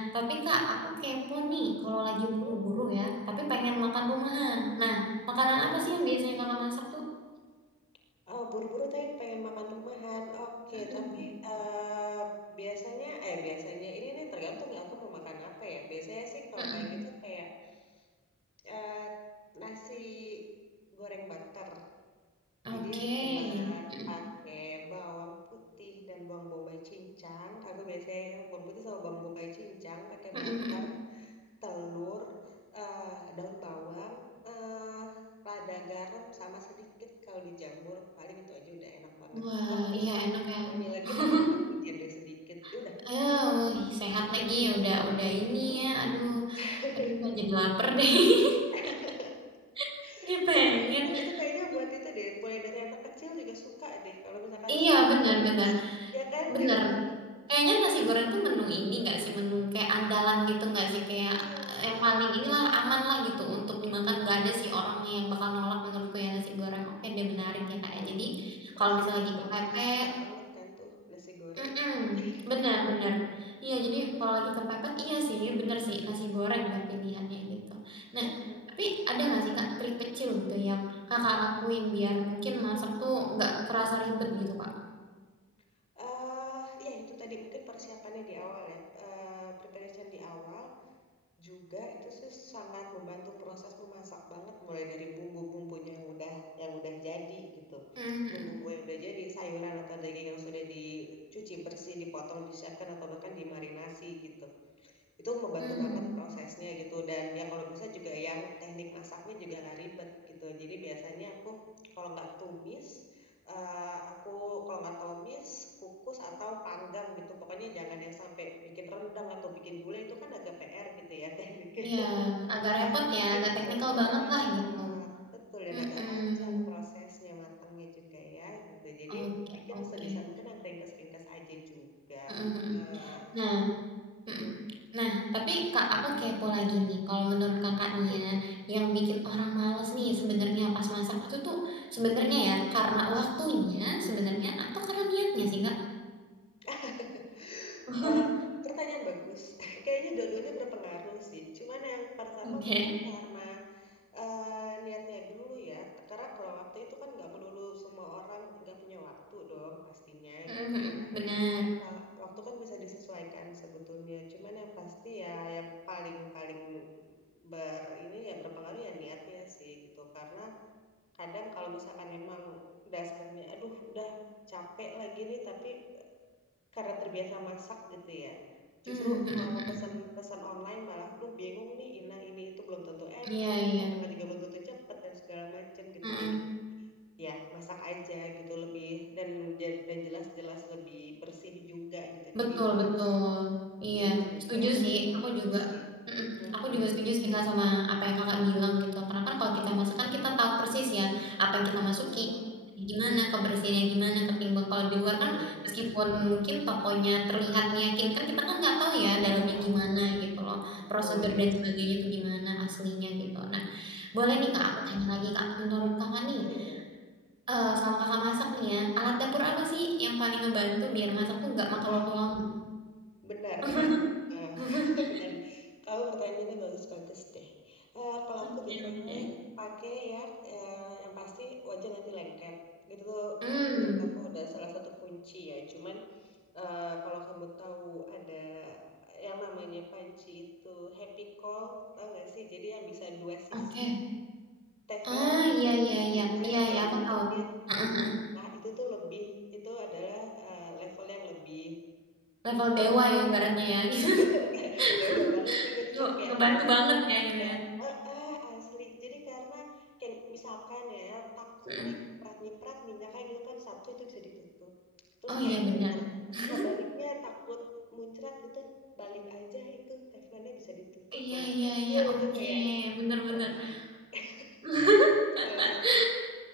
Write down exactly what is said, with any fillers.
Tapi Kak, aku kepo nih kalau lagi buru-buru ya, tapi pengen makan rumahan. Nah, makanan apa sih yang biasanya Kakak masak tuh? Oh, buru-buru tapi pengen makan rumahan. Oke, tapi Mhm. eh, biasanya, eh biasanya ini nih tergantung ya aku mau makan apa ya. Biasanya sih kalau kayak gitu Mhm. kayak eh, nasi goreng butter. Dia Oke. cuma Mhm. pakai bawang putih dan bawang bombay cincang. Aku biasanya bawang putih sama bawang bombay cincang, pakai Mhm. butter, Mhm. telur, eh, daun bawang, eh, lada garam sama sedikit kaldu jamur. Paling itu aja udah enak banget. Oh, Wah, terus iya enak ya. wangi lagi pakai batu jadul sedikit. Udah. Eh, ih, sehat lagi ya udah udah ini ya. Aduh, aduh Kak jadi lapar deh. Jadi pengen. Itu itu kayaknya buat itu deh, mulai dari anak kecil juga suka deh kalau misalkan Iya, sarapan benar gitu. benar. Ya kan? Bener. Kayaknya nasi goreng tuh menu ini nggak sih, menu kayak andalan gitu nggak sih? Kayak Iya. yang paling inilah, aman lah gitu untuk dimakan, nggak ada sih orang yang bakal nolak menurutku ya nasi goreng. Oke deh, menarik ya Kak ya. Jadi kalau Masih misalnya lagi masih kepepet sehat banget kan tuh nasi goreng. mhm, bener bener. Iya, jadi kalau lagi kepepet iya sih, bener sih, nasi goreng dah pilihannya gitu. Nah, Mm-mm. tapi ada nggak sih Kak trik kecil gitu yang Kakak lakuin biar mungkin masak tuh nggak kerasa ribet gitu Kak? Eh, ya itu tadi mungkin persiapannya di awal ya. Eh, preparation di awal juga itu sih sangat membantu proses memasak banget mulai dari bumbu-bumbunya yang udah yang udah jadi gitu. Bumbu-bumbu Mhm. yang udah jadi, sayuran atau daging yang sudah dicuci bersih, dipotong, disiapkan atau bahkan dimarinasi gitu. Itu membantu banget Mhm. prosesnya gitu dan ya kalau bisa juga yang teknik masaknya juga nggak ribet gitu. Jadi biasanya aku kalau nggak tumis, eh, aku kalau nggak tumis, kukus atau panggang gitu. Pokoknya jangan yang sampai bikin rendang atau bikin gulai itu kan agak P R gitu ya tekniknya. Iya, agak repot ya, agak Gitu, teknikal banget lah gitu. heeh, betul dan agak panjang Mhm. prosesnya matangnya juga ya gitu. Jadi Oke bikin oke. sebisa mungkin yang ringkes-ringkes aja juga. Mhm mhm. Eh, Nah mhm. Nah, tapi Kak, aku kepo lagi nih, kalau menurut Kakak nih ya, yang bikin orang males nih sebenarnya pas masak itu tuh sebenarnya ya karena waktunya sebenarnya atau karena niatnya sih, Kak? Eee, pertanyaan bagus. Kayaknya dua-duanya berpengaruh sih. Cuman yang pertama mungkin Oke. karena, eee, niatnya dulu ya. Karena kalau waktu itu kan nggak melulu semua orang nggak punya waktu dong pastinya Mhm gitu mhm, ya. bener. Eee, waktu kan bisa disesuaikan sebetulnya. Cuman yang pasti ya yang paling paling ber ini ya berpengaruh ya niatnya sih gitu. Karena kadang kalau misalkan emang dasarnya, "Aduh udah capek lagi nih," tapi karena terbiasa masak gitu ya, justru Mmm, mhm kalau pesen mhm. pesan online malah, "Duh bingung nih, ina ini itu belum tentu Iya enak, iya. matangnya juga belum tentu cepet," dan segala macem gitu. Jadi, Mhm. ya masak aja gitu lebih dan ja dan jelas-jelas lebih bersih juga gitu Betul ketimbang betul. Iya, gitu. setuju Kalau sih, aku menurutku juga sih. mhm, aku juga Mhm. setuju sih Kak sama apa yang Kakak bilang gitu. Karena kan kalau kita masak kan kita tahu persis ya, apa yang kita masukin, gimana, kebersihannya gimana, ketimbang kalau di luar kan Betul. meskipun mungkin tokonya terlihat meyakinkan, kita kan nggak tahu ya dalamnya gimana gitu loh, prosedur dan Betul. sebagainya itu gimana aslinya gitu. Nah, boleh nih Kak, aku tanya lagi Kak, menurut Kakak nih, Mhm. eee, selama Kakak masak nih ya, alat dapur apa sih yang paling ngebantu biar masak tuh nggak makan waktu lama? Benar benar. Nah, benar. Kamu pertanyaannya bagus-bagus deh. Eee, kalau aku Oke biasanya oke. pakai ya, eee, yang pasti wajan anti lengket. Itu tuh menurut Mmm, aku udah salah satu kunci ya. Cuman, eee, kalau kamu tahu ada yang namanya panci itu Happy Coil, tahu nggak sih? Jadi yang bisa dua sisi. oke. Teflon Ah, iya iya iya. Iya iya, heeh, aku jadi tahu. dia Heeh heeh. nah itu tuh lebih itu adalah, eee, level yang lebih Level dewa ya ibaratnya ya. dewa banget sih gitu. Nge Jadi kayak ngebantu banget ya gitu ya. kayak heeh, asli. Jadi karena kayak misalkan ya, takut nih Mhm. nyiprat-nyiprat minyaknya gitu kan, satu itu bisa ditutup. Terus Oh iya kayak benar. entar sebaliknya takut muncrat gitu, balik aja itu teflonnya bisa ditutup Iya dan iya iya, iya itu oke, kayak bener bener. lebih salah satu.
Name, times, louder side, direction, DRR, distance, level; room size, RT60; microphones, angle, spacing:
voice 1, 0.0-5.0 5.3-7.0 10.9-11.2 16.6-16.8 22.6-23.7 24.0-24.1 30.3-30.8 39.3-40.7 41.1-41.5 42.6-42.7 43.1-46.6 47.0-48.6 49.8-49.9 50.2-51.3 54.7-56.1 56.5-57.0 57.5-61.4 61.7-70.1 71.6-77.6 77.9-78.3 78.8-84.7 98.0-98.5 105.6-106.1 121.8-124.9 125.7-126.6 129.1-129.3 129.7-130.2 132.3-132.8 133.0-133.7 134.3-134.5 134.9-145.7 147.9-148.2 152.4-152.9 160.5-161.7 178.9-179.8 183.2-183.9 186.0-186.4 192.3-193.5 193.8-194.2 194.5-195.7 196.1-202.3 202.8-216.8 217.5-222.4 223.6-224.0 224.6-224.9 228.4-229.3 233.4-234.0 243.5-244.0 245.1-247.3 247.7-248.1 252.4-254.2 254.8-255.6 255.9-257.6 261.7-261.9 265.3-266.0 266.3-266.6 271.1-273.9 274.6-276.0, equal, 25° right, 4 dB, 6.3 m, -30 dB
voice 2, 8.3-17.8 18.6-19.1 19.5-20.4 20.9-21.8 22.7-31.3 31.6-39.4 39.7-40.2 40.6-41.5 41.8-43.0 45.6-46.1 46.5-47.2 48.7-49.3 50.0-55.0 56.1-56.8 61.3-62.1 64.5-64.8 67.9-68.3 68.7-71.7 72.1-72.5 78.2-78.6 81.4-81.5 86.0-90.7 91.4-97.8 98.3-104.5 104.8-104.9 105.2-111.6 112.0-122.3 122.6-123.0 123.3-124.3 124.5-129.3 129.7-132.4 132.7-133.3 134.3-134.5 138.1-138.2 146.6-148.3 148.6-161.5 161.8-167.1 167.4-170.5 171.2-174.2 174.5-176.0 176.7-178.4 178.8-183.5 183.9-184.8 185.0-186.4 186.8-186.9 187.2-192.9 194.0-194.1 194.3-195.8 196.4-196.9 197.2-197.4 197.6-197.7 201.9-202.5 205.1-205.6 209.3-209.7 210.7-211.5 214.5-214.6 216.4-216.8 221.8-222.1 223.2-224.0 224.3-229.3 229.6-232.5 232.9-233.4 233.7-238.8 239.1-243.9 244.9-247.5 248.3-251.8 252.7-252.8 253.1-253.2 254.0-256.7 257.4-261.5 261.7-261.9 262.2-264.7 265.2-266.0 266.5-267.6 267.9-268.7 269.0-270.9 271.1-272.9 273.3-273.8 274.1-274.7 275.4-276.0, left 2 dB, 30° left, 3 dB, 5.7 m, -41 dB
25.0 x 23.0 x 9.1 m, 1.4 s
head